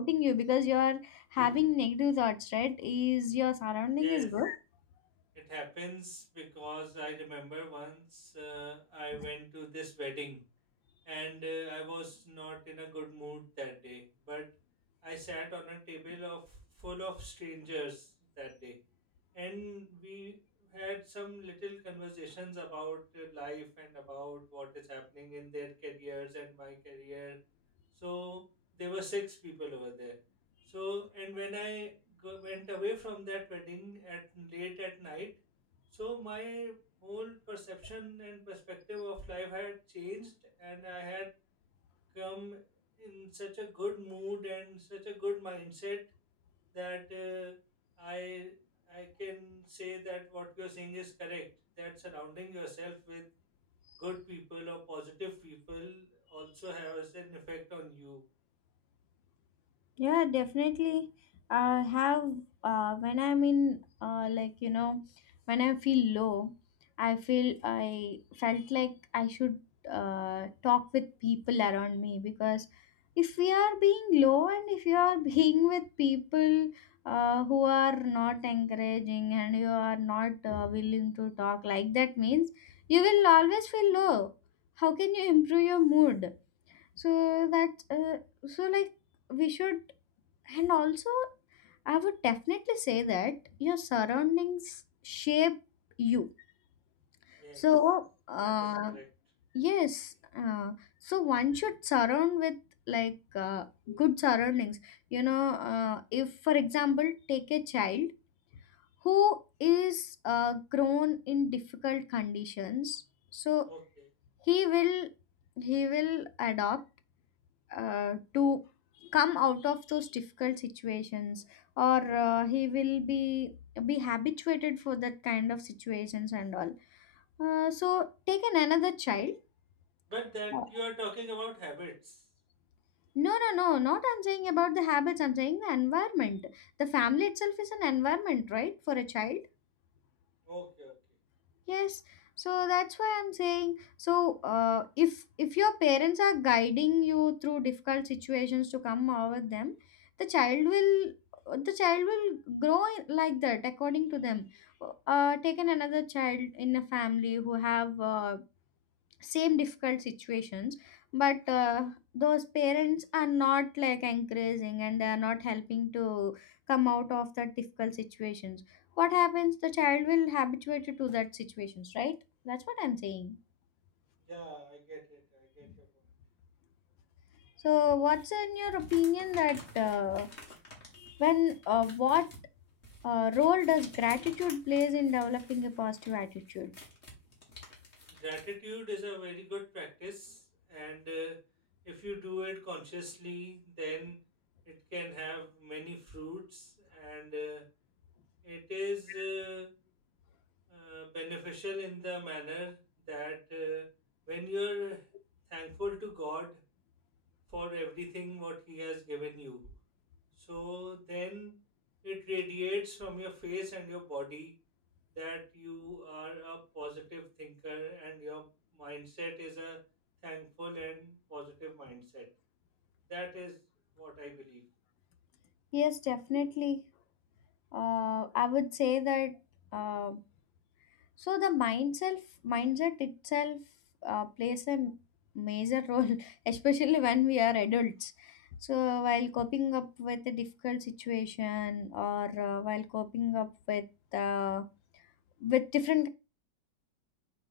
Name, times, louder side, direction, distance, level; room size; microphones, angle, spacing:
voice 1, 0.0-4.6 60.0-61.1 61.5-65.0 65.5-66.5 67.0-69.6 69.8-72.6 73.2-76.7 77.0-84.3 84.8-86.3 87.0-88.9 89.3-89.8 90.5-91.3 91.9-95.6 96.0-96.3 97.6-99.0 99.5-100.8 101.0-102.6 102.9-108.1 109.0-113.0 113.3-113.7 114.5-115.1 115.6-116.8 117.7-118.6 119.0-126.7 127.4-129.4 130.5-130.6 133.2-139.4 141.7-142.0 142.4-149.7 150.2-151.1 151.5-154.5 154.8-158.4 159.2-168.6 169.0-172.2 172.4-173.4 177.6-180.3 181.0-182.3 183.0-186.7 199.2-199.3 225.7-226.8 227.7-229.3 229.7-230.2 231.2-233.6 234.0-234.9 235.3-238.3 238.7-243.8 244.1-244.7 245.4-246.1, left 11 dB, 85° left, 1.4 m, -29 dB
voice 2, 4.0-4.3 5.3-10.4 11.1-14.5 15.0-18.1 18.4-18.8 19.3-20.4 20.7-27.4 28.0-28.4 28.8-30.1 30.7-35.3 36.0-36.8 37.0-40.3 40.6-41.3 42.1-42.6 43.0-46.0 46.7-47.5 48.0-48.6 48.9-51.5 51.8-53.2 54.0-58.2 97.4-97.6 98.4-99.0 113.7-114.1 130.1-132.2 140.5-140.9 174.3-175.8 188.2-190.4 190.7-191.4 191.8-194.2 194.7-197.6 198.4-199.7 200.7-202.8 203.1-203.9 204.3-205.0 205.5-206.5 207.5-209.6 210.5-211.5 212.0-214.5 215.2-218.4 218.7-219.8 220.2-222.2 223.1-223.6 224.0-224.6, left 1 dB, 50° right, 4.6 m, -41 dB
sound 1, 178.1-188.5, left 1 dB, 35° left, 2.5 m, -51 dB
7.8 x 4.9 x 3.9 m
omnidirectional pair, 2.0 m